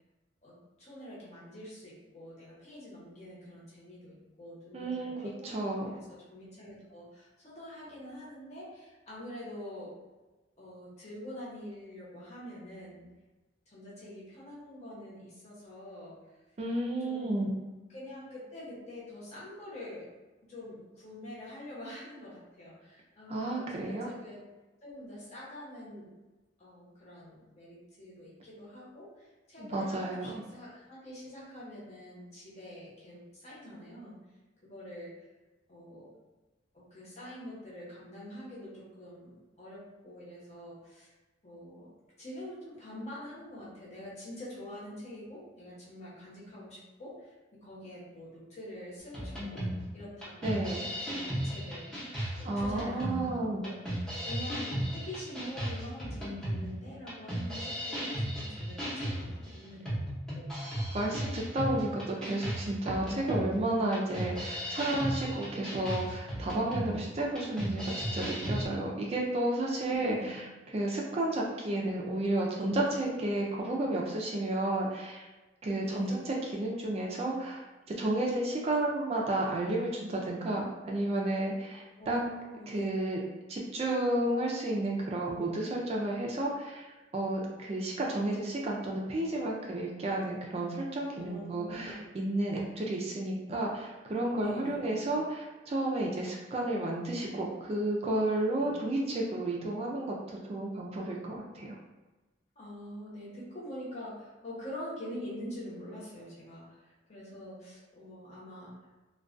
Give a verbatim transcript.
어 손으로 이렇게 만질 수 있고 내가 페이지 넘기는 그런 재미도 있고 음 눈여겨서 그쵸. 그래서 종이책을 더 선호하기는 하는데 아무래도 어 들고 다니려고 하면은 전자책이 편한 거는 있어서 좀 음. 그냥 그때그때 더 싼 거를 좀 구매를 하려고 하는 것 같아요. 아 아무래도 그래요? 종이책은 쪼금 더 싸다는 어 그런 메리트도 있기도 하고 책을 맞아요. 하나씩씩 사 사기 시작하면은 집에 계속 쌓이잖아요. 그거를 어 어 그 쌓인 것들을 감당하기도 쪼끔 어렵고 이래서 어 지금은 좀 반반하는 것 같아요. 내가 진짜 좋아하는 책이고 내가 정말 간직하고 싶고 거기에 또 노트를 쓰고 싶고 이렇다면 네. 전자책을 좀 투자를 하는 것 아. 같고 그냥 호기심으로 '이거 하면 재밌겠는데?'라고 하는 책들은 쪼끔 저는 잘 구매를 하고 말씀 듣다 보니까 또 계속 진짜 책을 얼마나 이제 사랑하시고 계속 다방면으로 시도해 보셨는지가 진짜 느껴져요. 이게 또 사실 네. 그 습관 잡기에는 오히려 전자책에 거부감이 없으시면 그 네. 전자책 기능 중에서 이제 정해진 시간마다 알림을 준다든가 아니면은 딱 어 네. 그 집중할 수 있는 그런 모드 설정을 해서 어 그 시간 정해진 시간 또는 페이지만큼 읽게 하는 그런 설정 기능도 어. 있는 앱들이 있으니까 그런 걸 네네. 활용해서 처음에 이제 습관을 만드시고 그걸로 네. 종이책으로 이동하는 것도 좋은 방법일 것 같아요. 아 네. 듣고 보니까 어 그런 기능이 있는 줄은 몰랐어요 제가. 그래서 어 아마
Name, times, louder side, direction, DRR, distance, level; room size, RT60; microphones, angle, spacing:
voice 1, 0.4-10.0 10.6-13.1 13.7-16.2 17.0-17.5 17.9-20.1 20.5-24.4 24.8-26.1 26.6-34.1 34.6-35.2 35.7-36.1 36.7-41.1 41.4-41.9 42.2-49.7 49.9-60.0 60.3-60.5 69.9-70.4 75.8-76.3 82.0-83.1 91.1-92.0 94.4-95.2 98.6-98.8 102.6-108.8, left 1 dB, 40° left, -7 dB, 0.9 m, -45 dB
voice 2, 4.7-5.9 16.6-17.6 23.3-24.1 29.6-30.4 50.4-50.9 52.4-53.6 60.9-75.3 75.6-82.2 82.7-83.2 83.5-86.9 87.1-101.8, right 1 dB, 35° right, -2 dB, 0.3 m, -32 dB
sound 1, 49.1-68.7, equal, 5° left, 0.7 m, -35 dB
2.3 x 2.2 x 2.4 m, 1.2 s
head